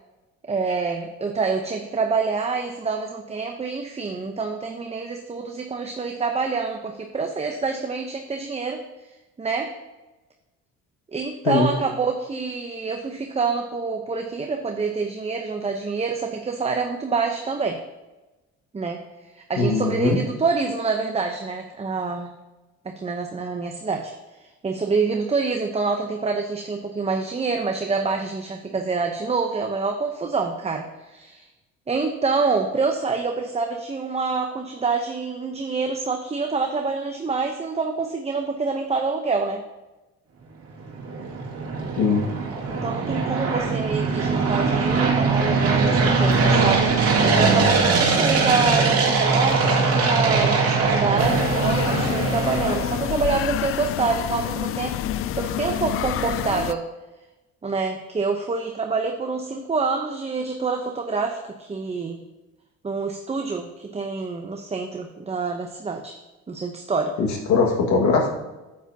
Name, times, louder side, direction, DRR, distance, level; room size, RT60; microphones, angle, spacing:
voice 1, 0.5-8.8 9.4-9.7 11.1-17.8 18.7-19.0 19.3-22.3 22.8-24.1 24.4-31.5 31.9-39.6 42.7-56.8 57.6-62.2 62.8-66.1 66.5-67.1, right 4 dB, 20° right, 3 dB, 0.8 m, -26 dB
voice 2, 19.6-20.2 41.9-42.2 67.2-68.3, left 4 dB, 70° left, 0 dB, 1.9 m, -20 dB
sound 1, 40.8-53.1, right 4 dB, 55° right, 2.4 m, -21 dB
sound 2, 51.2-56.7, left 11 dB, 50° left, 0.4 m, -28 dB
9.0 x 8.5 x 2.8 m, 1.1 s
supercardioid pair, 85°, 29 cm